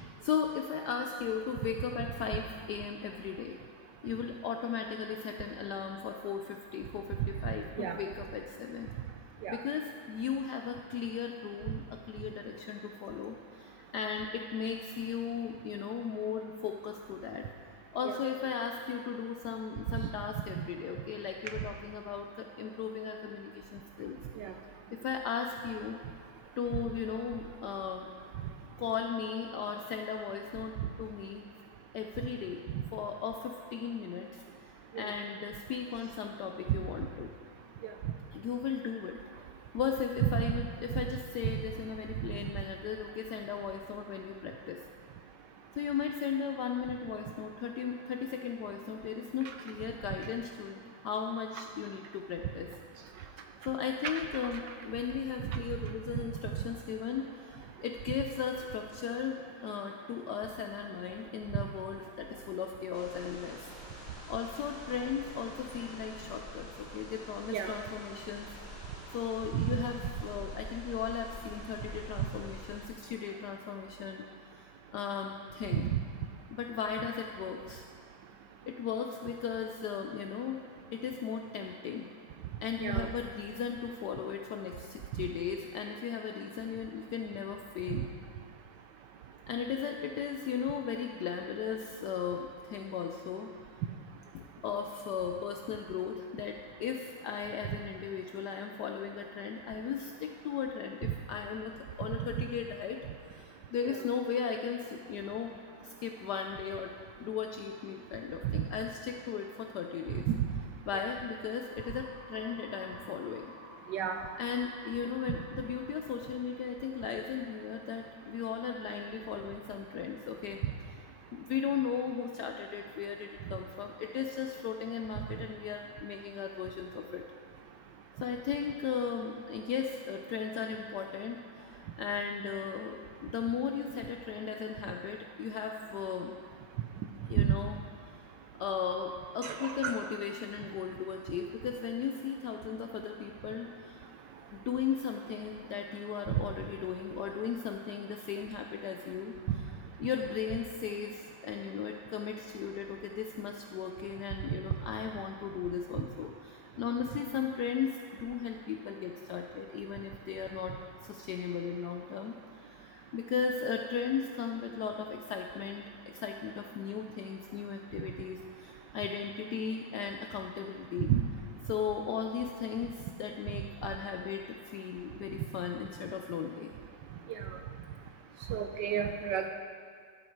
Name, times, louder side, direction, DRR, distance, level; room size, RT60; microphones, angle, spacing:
voice 1, 0.2-3.6 4.0-8.9 9.5-17.5 17.9-24.2 24.9-26.0 26.6-28.1 28.8-31.4 31.9-32.6 32.9-37.3 38.3-39.2 39.7-44.9 45.7-52.7 53.3-64.0 64.3-75.9 76.5-77.9 78.6-80.6 80.9-82.1 82.6-88.1 89.5-93.5 94.3-103.0 103.3-105.5 105.8-110.3 110.9-113.5 114.4-120.6 120.9-121.0 121.3-127.2 128.2-136.3 137.3-137.8 138.0-138.2 138.6-144.0 144.5-149.3 150.0-171.1 171.7-176.7, left 7 dB, 75° left, 4 dB, 0.9 m, -37 dB
sound 1, 62.9-72.9, left 2 dB, 30° left, 1.8 m, -47 dB
sound 2, 111.7-116.7, left 1 dB, 55° left, 3.0 m, -53 dB
voice 2, 113.9-114.3 137.4-137.6 139.4-140.0 146.3-146.4 149.5-149.6 171.0-171.2 177.3-177.6 178.5-179.5, right 10 dB, 75° right, 6 dB, 1.1 m, -31 dB
12.5 x 7.9 x 4.6 m, 2.1 s
omnidirectional pair, 2.2 m